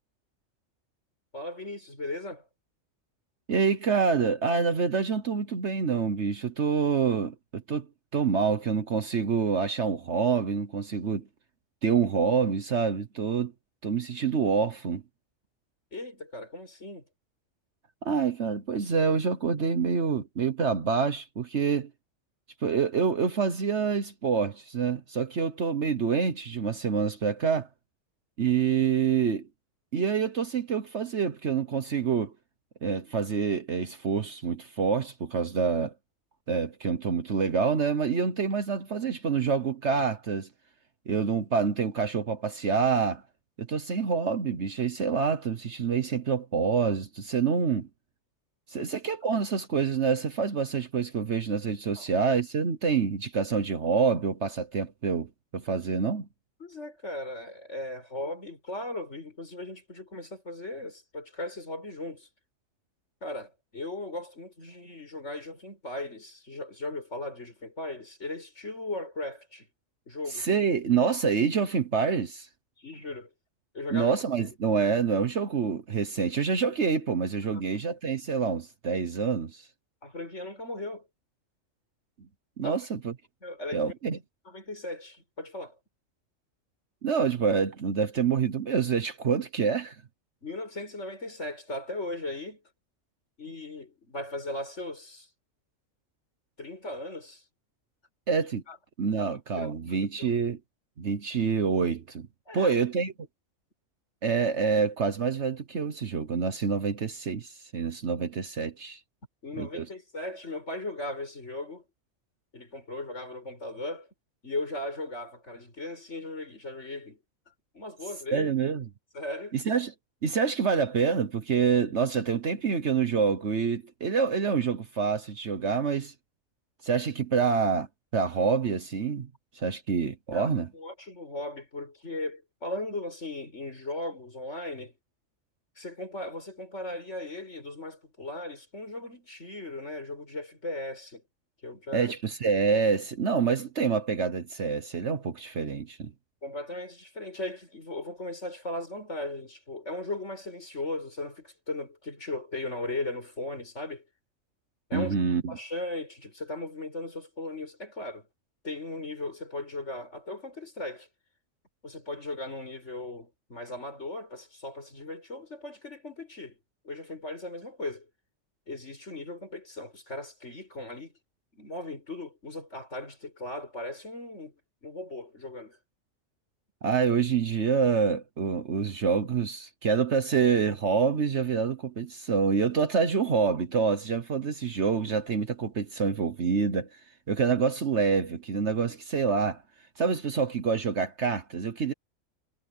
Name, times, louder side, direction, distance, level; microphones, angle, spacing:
voice 1, 1.3-2.4 15.9-17.0 48.8-49.0 51.9-52.1 56.6-62.3 63.2-69.7 70.1-70.5 72.8-73.3 73.7-74.1 80.0-81.1 82.6-82.8 83.4-83.8 84.5-85.8 90.4-92.6 93.4-95.3 96.6-97.4 98.7-98.8 99.2-100.3 102.5-102.8 109.4-111.8 112.5-114.1 114.4-117.2 117.7-118.5 119.1-119.6 130.3-134.9 135.8-141.2 141.6-142.1 146.4-154.0 154.9-155.2 155.5-158.3 158.6-161.1 161.8-166.6 166.8-168.1 168.7-171.1 171.5-175.8, left 2 dB, 60° left, 7.1 m, -37 dB
voice 2, 3.5-7.9 8.1-11.2 11.8-13.5 13.8-15.0 18.0-21.9 22.6-27.7 28.4-29.5 29.9-32.3 32.8-35.9 36.5-40.5 41.1-43.2 43.6-47.9 48.7-56.3 70.3-72.5 73.9-79.6 82.6-83.1 83.7-84.2 87.0-89.9 98.3-98.6 99.0-100.6 101.0-102.3 102.5-103.1 104.2-109.0 109.6-109.8 118.3-118.8 119.5-119.9 120.2-126.1 126.8-127.9 128.1-129.3 129.5-130.7 141.9-146.1 154.9-155.5 176.8-186.9 187.3-189.6 190.0-191.9, right 6 dB, 60° right, 1.4 m, -27 dB
omnidirectional pair, 1.4 m